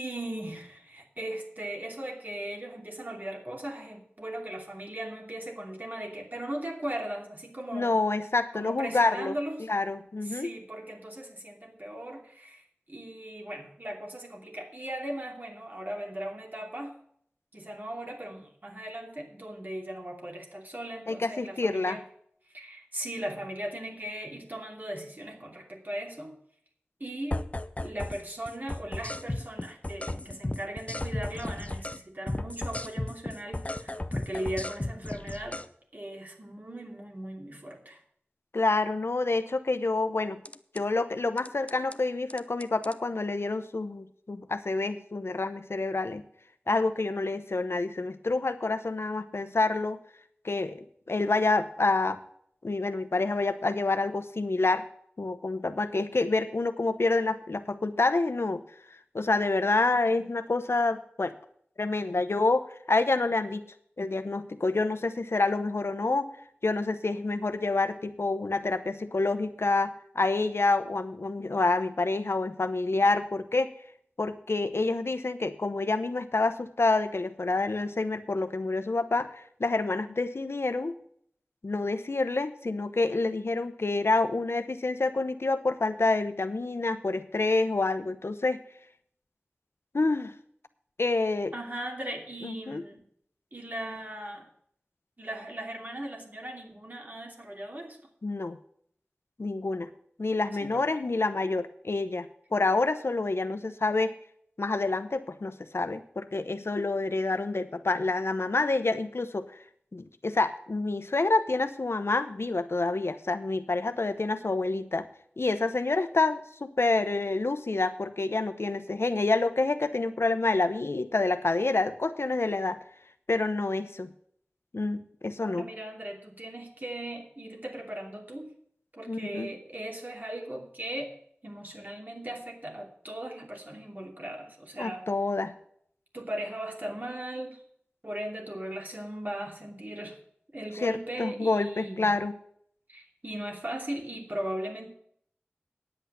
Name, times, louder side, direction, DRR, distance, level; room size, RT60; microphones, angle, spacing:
voice 1, 0.0-8.0 8.5-9.7 10.2-16.9 17.5-22.0 22.5-26.3 27.0-27.4 27.8-35.7 35.9-38.0 91.5-93.0 93.5-94.5 95.2-98.0 100.6-100.8 125.4-128.5 128.9-131.1 131.4-135.0 136.1-137.6 138.0-140.2 140.5-142.1 142.9-144.9, right 1 dB, 45° right, 1 dB, 2.8 m, -38 dB
voice 2, 7.7-9.3 9.7-10.5 21.1-22.0 38.5-40.4 40.7-46.2 46.7-50.0 50.4-52.2 52.6-54.8 55.2-58.6 59.1-61.3 61.8-63.6 64.0-66.3 66.6-73.7 74.2-80.9 81.6-88.6 89.9-90.3 91.0-91.5 92.4-92.8 98.2-98.6 99.4-99.9 100.2-104.1 104.6-109.5 109.9-115.0 115.4-122.8 123.3-124.1 124.7-125.7 129.1-129.5 134.8-135.5 140.7-142.3, left 3 dB, 90° left, 10 dB, 0.8 m, -28 dB
sound 1, 27.3-28.2 28.5-32.0 32.3-35.7 40.4-40.8 41.4-42.0 42.3-43.0, left 1 dB, 35° left, 0.7 m, -34 dB
9.9 x 8.2 x 6.7 m, 0.65 s
wide cardioid pair, 50°, 4 cm